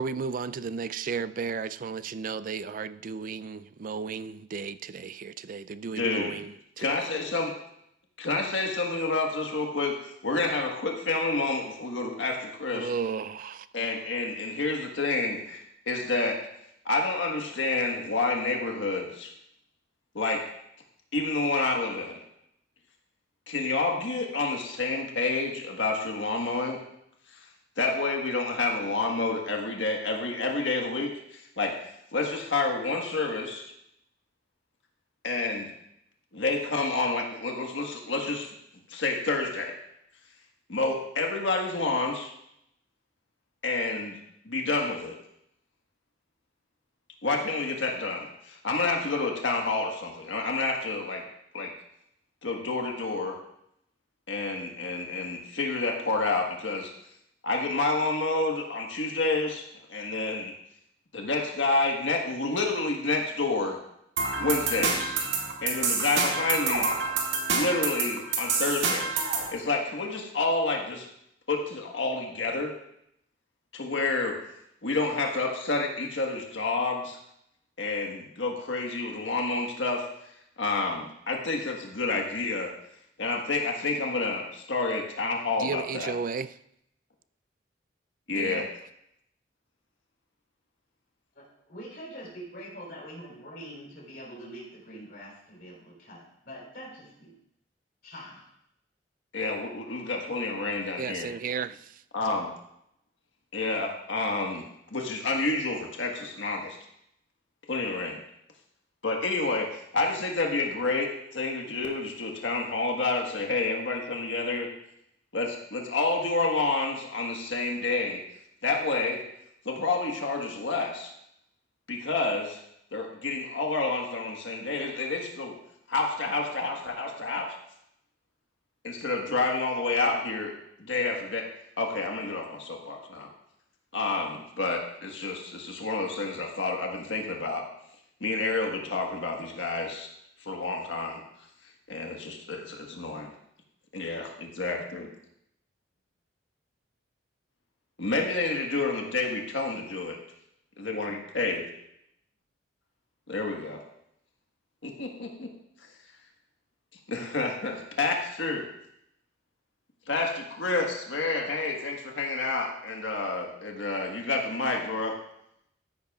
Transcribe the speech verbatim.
we move on to the next share, Bear, I just want to let you know they are doing mowing day today here today. They're doing Dude, mowing today. Can I say something? Can I say something about this real quick? We're going to have a quick family moment before we go to Pastor Chris. Oh. And, and, and here's the thing, is that I don't understand why neighborhoods, like even the one I live in, can y'all get on the same page about your lawn mowing? That way we don't have a lawn mowed every day, every every day of the week. Like, let's just hire one service and they come on, like, let's, let's, let's just say Thursday. Mow everybody's lawns and be done with it. Why can't we get that done? I'm going to have to go to a town hall or something. I'm going to have to, like, like go door to door and, and, and figure that part out, because I get my lawn mowed on Tuesdays, and then the next guy, ne- literally next door, Wednesdays. And then the guy behind me, literally on Thursdays. It's like, can we just all, like, just put it all together to where we don't have to upset each other's dogs and go crazy with lawn mowing stuff? Um, I think that's a good idea. And I think I think I'm going to start a town hall. Do you have an H O A? That. Yeah. We could just be grateful that we have rain to be able to make the green grass to be able to cut, but that's just time. Yeah, we've got plenty of rain down yeah, here. Yeah, same here. Um, yeah, um, which is unusual for Texas and August. Plenty of rain. But anyway, I just think that'd be a great thing to do. Just do a town hall about it. Say, hey, everybody come together. Let's let's all do our lawns on the same day. That way, they'll probably charge us less because they're getting all our lawns done on the same day. They, they just go house to house to house to house to house instead of driving all the way out here day after day. Okay, I'm gonna get off my soapbox now. Um, but it's just it's just one of those things I thought I've been thinking about. Me and Ariel have been talking about these guys for a long time, and it's just it's it's annoying. Yeah, exactly. Maybe they need to do it on the day we tell them to do it if they want to get paid. There we go. Pastor, Pastor Chris, man, hey, thanks for hanging out, and uh, and uh, you got the mic, bro.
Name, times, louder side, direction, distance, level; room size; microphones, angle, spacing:
voice 1, 0.0-6.9 12.7-13.7 85.6-86.5 88.3-88.7 101.0-102.0, right 5 dB, 45° right, 0.4 m, -34 dB
voice 2, 6.0-6.4 6.8-7.5 8.2-10.0 10.2-12.9 13.7-16.4 16.8-19.3 20.1-20.4 21.1-22.2 23.5-26.8 27.3-27.4 27.8-31.7 32.1-33.6 35.2-35.7 36.3-38.5 38.9-39.7 40.7-42.3 43.6-44.2 44.4-45.2 47.2-51.2 51.5-51.7 52.4-53.4 54.3-56.9 57.4-59.6 59.9-60.5 61.1-63.8 64.4-65.1 65.6-66.9 67.5-69.2 69.5-71.0 71.5-72.7 73.7-74.4 74.8-77.2 77.8-80.1 80.6-82.7 83.2-86.1 88.3-88.7 99.3-101.3 102.1-102.5 103.5-104.6 104.9-106.8 107.7-108.2 109.0-114.7 115.3-118.2 118.6-119.2 119.6-121.1 121.9-122.6 122.9-125.6 125.9-127.5 128.8-130.5 130.8-131.5 131.8-133.3 133.9-137.7 138.2-140.1 140.4-141.2 141.9-143.3 143.9-144.3 144.6-145.1 148.0-150.2 150.8-151.6 153.3-153.8 154.8-155.5 157.1-158.7 160.1-165.1, left 3 dB, 85° left, 1.4 m, -29 dB
sound 1, 64.2-69.5, right 4 dB, 85° right, 1.9 m, -28 dB
voice 3, 91.4-97.4 98.0-98.5, equal, 55° left, 3.8 m, -44 dB
14.0 x 10.5 x 2.4 m
head